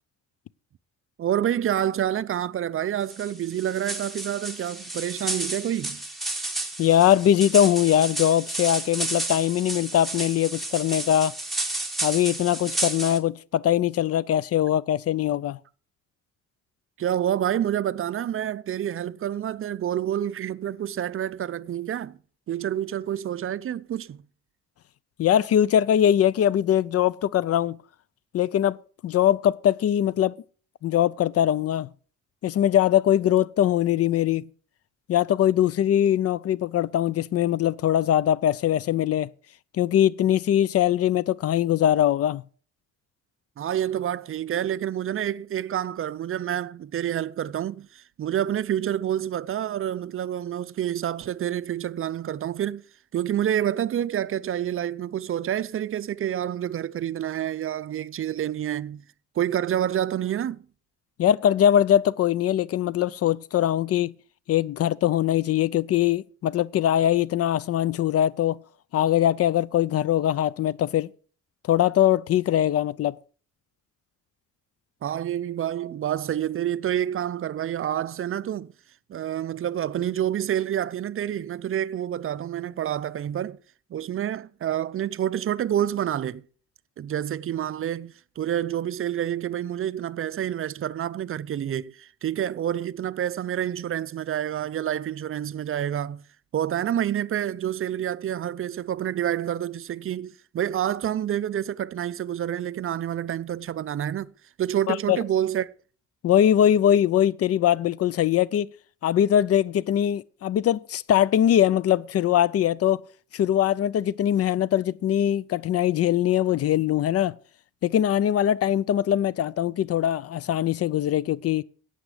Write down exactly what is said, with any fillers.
और भाई क्या हाल चाल है? कहाँ पर है भाई? आजकल बिजी लग रहा है काफी ज्यादा। क्या परेशानी है क्या कोई? यार बिजी तो हूँ यार, जॉब से आके मतलब टाइम ही नहीं मिलता अपने लिए कुछ करने का। अभी इतना कुछ करना है, कुछ पता ही नहीं चल रहा कैसे होगा कैसे नहीं होगा। क्या हुआ भाई? मुझे बताना, मैं तेरी हेल्प करूंगा। तेरे गोल गोल मतलब कुछ सेट वेट कर रखी है क्या? फ्यूचर व्यूचर कोई सोचा है क्या कुछ? यार फ्यूचर का यही है कि अभी देख, जॉब तो कर रहा हूँ, लेकिन अब जॉब कब तक ही मतलब जॉब करता रहूँगा। इसमें ज़्यादा कोई ग्रोथ तो हो नहीं रही मेरी। या तो कोई दूसरी नौकरी पकड़ता हूँ जिसमें मतलब थोड़ा ज़्यादा पैसे वैसे मिले, क्योंकि इतनी सी सैलरी में तो कहाँ ही गुजारा होगा। हाँ, ये तो बात ठीक है, लेकिन मुझे ना एक एक काम कर। मुझे मैं तेरी हेल्प करता हूँ। मुझे अपने फ्यूचर गोल्स बता, और मतलब मैं उसके हिसाब से तेरी फ्यूचर प्लानिंग करता हूँ फिर। क्योंकि मुझे ये बता तुझे क्या क्या चाहिए लाइफ में। कुछ सोचा है इस तरीके से कि यार मुझे घर खरीदना है या ये एक चीज लेनी है? कोई कर्जा वर्जा तो नहीं है ना? यार कर्जा वर्जा तो कोई नहीं है, लेकिन मतलब सोच तो रहा हूँ कि एक घर तो होना ही चाहिए, क्योंकि मतलब किराया ही इतना आसमान छू रहा है। तो आगे जाके अगर कोई घर होगा हाथ में तो फिर थोड़ा तो ठीक रहेगा मतलब। हाँ, ये भी भाई बात सही है तेरी। तो एक काम कर भाई, आज से ना तू अ, मतलब अपनी जो भी सैलरी आती है ना तेरी, मैं तुझे एक वो बताता हूँ, मैंने पढ़ा था कहीं पर। उसमें अ, अपने छोटे छोटे गोल्स बना ले। जैसे कि मान ले, तुझे जो भी सैलरी रही है कि भाई मुझे इतना पैसा इन्वेस्ट करना अपने घर के लिए। ठीक है, और इतना पैसा मेरा इंश्योरेंस में जाएगा या लाइफ इंश्योरेंस में जाएगा। होता है ना, महीने पे जो सैलरी आती है हर पैसे को अपने डिवाइड कर दो, जिससे कि भाई आज तो हम देखो जैसे कठिनाई से गुजर रहे हैं, लेकिन आने वाला टाइम तो अच्छा बनाना है ना। तो छोटे हाँ छोटे बस, गोल सेट। वही वही वही वही तेरी बात बिल्कुल सही है कि अभी तो देख जितनी, अभी तो स्टार्टिंग ही है, मतलब शुरुआत ही है। तो शुरुआत में तो जितनी मेहनत और जितनी कठिनाई झेलनी है वो झेल लूँ, है ना। लेकिन आने वाला टाइम तो मतलब मैं चाहता हूँ कि थोड़ा आसानी से गुजरे, क्योंकि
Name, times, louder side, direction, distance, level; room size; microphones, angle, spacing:
voice 1, 1.2-6.0 17.0-22.2 22.5-24.2 43.6-52.8 53.1-59.0 59.4-60.6 75.0-78.7 79.1-83.6 83.9-86.4 87.0-96.2 96.5-104.3 104.6-105.7, right 10 dB, 45° right, 0.5 m, -28 dB
sound 1, 3.1-13.2, right 2 dB, ahead, 1.7 m, -32 dB
voice 2, 6.8-11.3 12.0-15.6 25.2-27.8 28.3-28.8 29.0-30.4 30.8-31.9 32.4-34.4 35.1-39.3 39.7-42.4 61.2-64.1 64.5-68.6 68.9-71.1 71.7-73.2 104.9-105.2 106.2-108.7 109.0-113.0 113.3-117.3 117.8-121.6, left 11 dB, 55° left, 0.4 m, -22 dB
12.0 x 8.4 x 4.9 m
cardioid pair, 90°, 30 cm